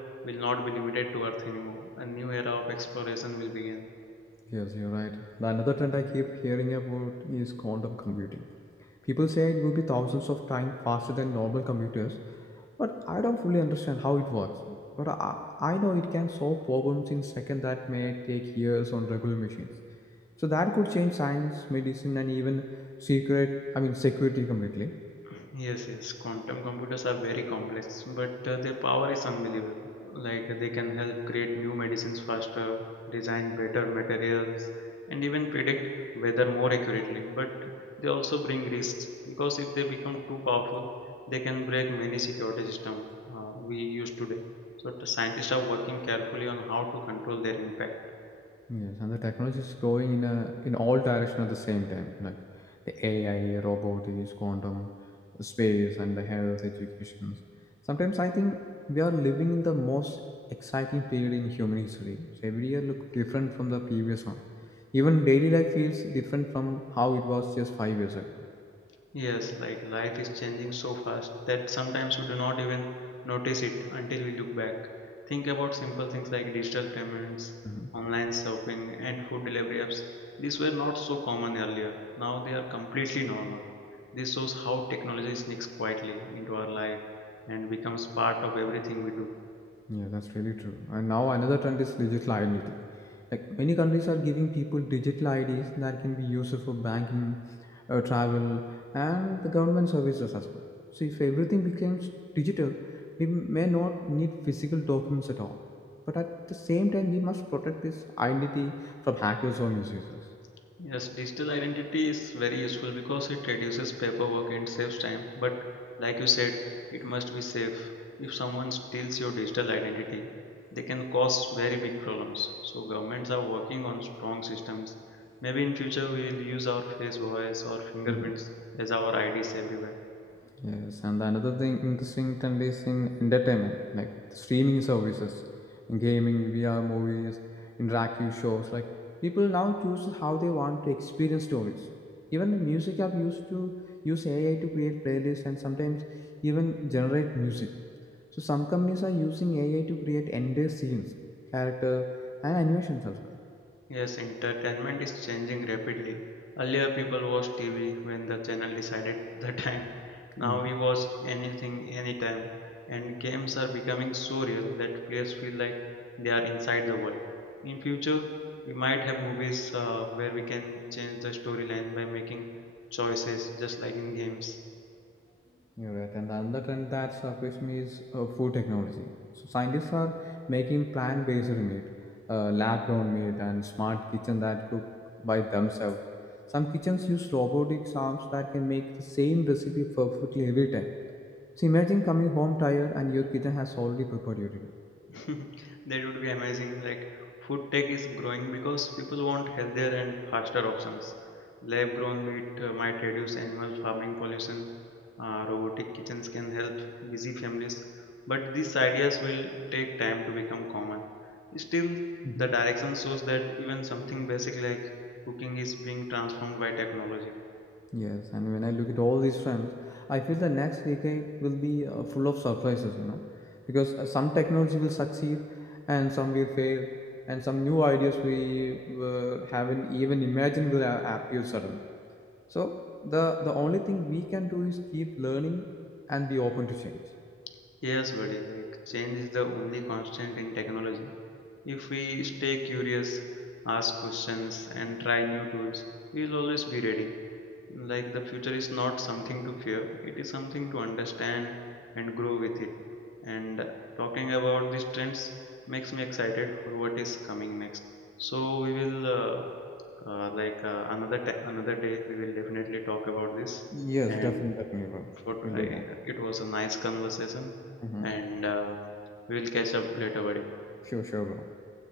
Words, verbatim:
will not be limited to Earth anymore. A new era of exploration will begin. Yes, you're right. The another trend I keep hearing about is quantum computing. People say it will be thousands of times faster than normal computers, but I don't fully understand how it works. But I, I know it can solve problems in seconds that may take years on regular machines. So that could change science, medicine, and even secret. I mean security completely. Yes, yes, quantum computers are very complex, but uh, their power is unbelievable. Like they can help create new medicines faster, design better materials, and even predict weather more accurately. But they also bring risks because if they become too powerful, they can break many security systems uh, we use today. So the scientists are working carefully on how to control their impact. Yes, and the technology is growing in a, in all directions at the same time. Like the A I, robotics, quantum, space, and the health education. Sometimes I think we are living in the most exciting period in human history. So every year look different from the previous one. Even daily life feels different from how it was just five years ago. Yes, like life is changing so fast that sometimes we do not even notice it until we look back. Think about simple things like digital payments, online shopping, and food delivery apps. These were not so common earlier. Now they are completely normal. This shows how technology sneaks quietly into our life and becomes part of everything we do. Yeah, that's really true. And now another trend is digital identity. Like many countries are giving people digital I Ds that can be used for banking, uh, travel, and the government services as well. So if everything becomes digital, we may not need physical documents at all. But at the same time, we must protect this identity from hackers or misusers. Yes, digital identity is very useful because it reduces paperwork and saves time. But like you said, it must be safe. If someone steals your digital identity, they can cause very big problems. So governments are working on strong systems. Maybe in future we will use our face, voice, or fingerprints as our I Ds everywhere. Yes, and the another thing interesting trend is in entertainment, like streaming services, gaming, V R movies, interactive shows. Like people now choose how they want to experience stories. Even the music app used to use A I to create playlists and sometimes even generate music. So some companies are using A I to create entire scenes, character, and animations as well. Yes, entertainment is changing rapidly. Earlier, people watched T V when the channel decided the time. Now we watch anything, anytime, and games are becoming so real that players feel like they are inside the world. In future, we might have movies uh, where we can change the storyline by making choices, just like in games. You're right. And another trend that surprised me is uh, food technology. So scientists are making plant-based meat, uh, lab-grown meat, and smart kitchen that cook by themselves. Some kitchens use robotic arms that can make the same recipe perfectly every time. So imagine coming home tired and your kitchen has already prepared your dinner. That would be amazing. Like food tech is growing because people want healthier and faster options. Lab grown meat uh, might reduce animal farming pollution. Uh, robotic kitchens can help busy families, but these ideas will take time to become common. Still, the direction shows that even something basic like cooking is being transformed by technology. Yes, and when I look at all these trends, I feel the next decade will be uh, full of surprises, you know, because uh, some technology will succeed and some will fail, and some new ideas we uh, haven't even imagined will a- appear suddenly. So the the only thing we can do is keep learning and be open to change. Yes, buddy, like change is the only constant in technology. If we stay curious, ask questions, and try new tools, we will always be ready. Like the future is not something to fear, it is something to understand and grow with it. And talking about these trends makes me excited for what is coming next. So we will, uh, uh, like uh, another ta- another day, we will definitely talk about this. Yes, And definitely, definitely, bro. for We'll do that. today, it was a nice conversation, Mm-hmm. and uh, we will catch up later, buddy. Sure, sure, bro.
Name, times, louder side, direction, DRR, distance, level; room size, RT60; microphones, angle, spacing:
voice 1, 0.2-3.9 25.3-34.7 35.1-37.7 38.0-40.9 41.3-44.4 44.8-47.9 69.1-74.8 75.3-77.5 77.9-80.0 80.4-83.6 84.1-87.0 87.5-89.3 110.8-115.7 116.0-117.9 118.2-120.3 120.7-124.9 125.4-128.5 128.7-129.9 153.9-156.2 156.6-162.5 162.9-165.8 166.2-167.2 167.6-168.3 168.7-172.5 172.9-174.6 195.1-201.1 201.6-204.7 205.2-207.8 208.3-211.0 211.5-214.9 215.3-217.3 237.8-241.1 241.6-243.2 243.6-245.8 246.1-247.1 247.7-251.6 251.9-252.7 253.2-255.3 255.7-257.7 258.2-259.5 260.0-263.6 264.1-264.4 265.3-267.5 268.0-268.8 269.3-270.5, left 3 dB, 80° left, 6 dB, 0.8 m, -32 dB
voice 2, 4.5-8.5 9.1-12.4 12.8-19.7 20.4-25.0 48.7-52.4 52.9-54.9 55.4-57.4 57.9-60.2 60.6-64.4 64.9-68.3 77.6-77.9 89.9-92.8 93.3-97.5 97.7-100.6 100.9-105.6 106.1-110.2 128.1-128.3 130.6-135.4 135.9-138.9 139.2-141.9 142.3-146.0 146.4-147.7 148.4-151.2 151.5-153.3 160.4-160.6 175.8-179.1 179.4-181.9 182.3-184.9 185.2-186.0 186.5-190.9 191.6-194.7 212.3-212.4 217.9-223.4 223.7-227.0 227.3-231.9 232.5-235.6 236.1-237.0 263.7-265.1 265.4-265.8 267.8-268.2 270.9-271.5, left 2 dB, 15° left, 6 dB, 0.3 m, -29 dB
15.0 x 8.5 x 4.1 m, 2.5 s
head